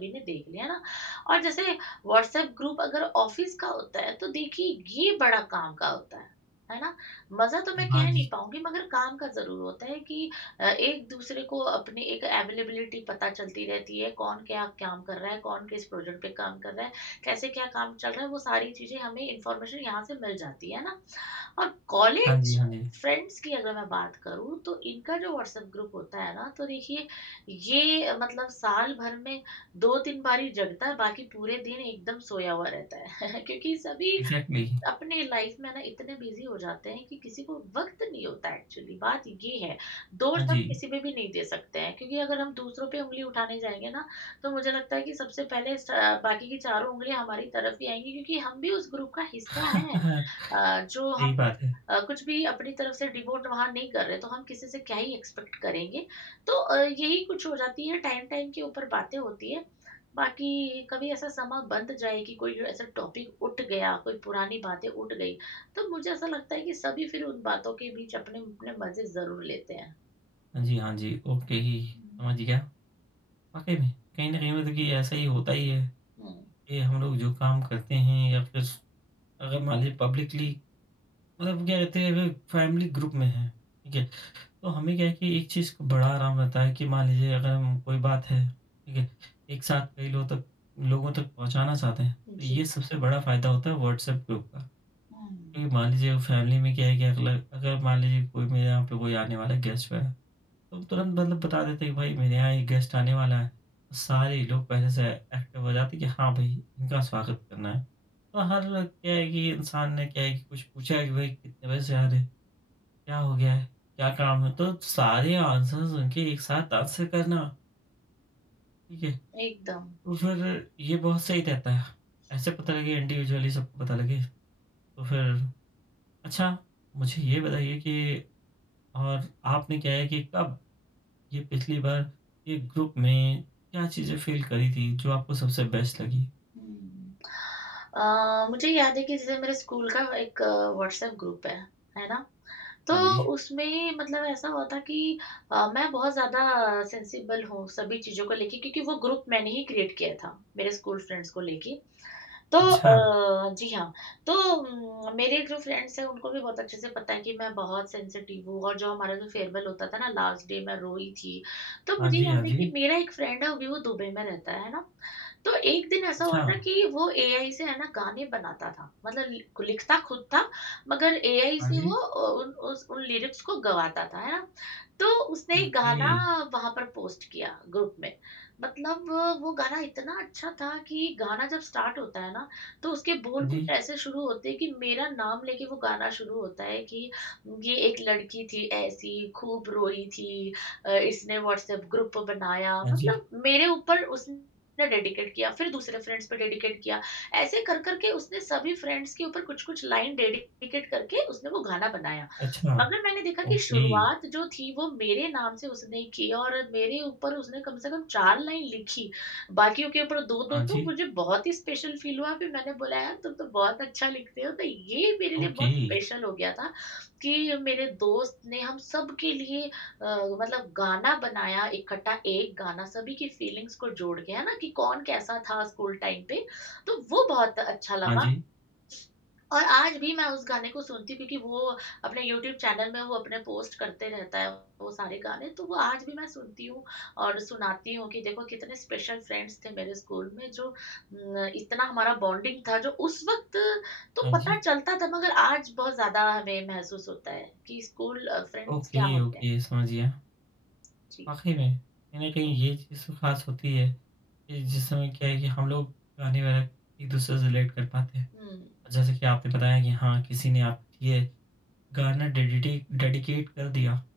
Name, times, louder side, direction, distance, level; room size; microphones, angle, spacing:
voice 1, 0.0-6.3 6.7-22.6 23.0-34.4 34.8-50.0 50.2-51.3 51.9-55.3 55.6-69.9 71.9-72.3 76.2-76.5 92.3-92.6 95.1-95.6 108.4-108.5 119.3-119.9 136.5-141.6 141.9-151.8 152.0-194.4 194.8-228.3 228.9-229.0 229.5-249.4 251.2-251.3 254.7-254.8 258.3-258.7, equal, 15° left, 1.6 m, -30 dB
voice 2, 7.8-8.2 22.3-22.9 34.2-34.8 40.4-40.8 49.5-50.5 51.2-51.7 70.5-71.9 72.2-72.6 73.5-75.9 76.7-78.8 79.4-80.6 81.4-83.5 83.8-88.5 88.9-89.0 89.5-90.4 90.8-92.1 92.4-94.6 95.5-100.1 100.7-103.5 103.9-107.8 108.3-111.3 111.6-112.2 113.1-113.6 114.0-117.5 118.9-119.1 120.0-121.9 122.3-124.3 125.0-125.5 126.3-126.6 126.9-128.2 128.9-130.5 131.3-132.1 132.5-133.4 133.7-136.3 142.9-143.2 152.8-153.0 162.0-162.7 166.3-166.6 171.6-171.9 175.5-176.2 183.4-183.7 192.8-193.1 202.4-202.8 203.4-204.0 210.5-210.9 215.4-216.0 228.0-228.4 244.2-244.6 248.7-250.1 251.3-251.8 252.1-253.9 254.5-255.9 256.2-256.6 257.0-258.2 258.8-260.7 261.0-261.3 261.9-264.0, right 1 dB, 25° right, 1.3 m, -27 dB
4.9 x 2.2 x 2.6 m
head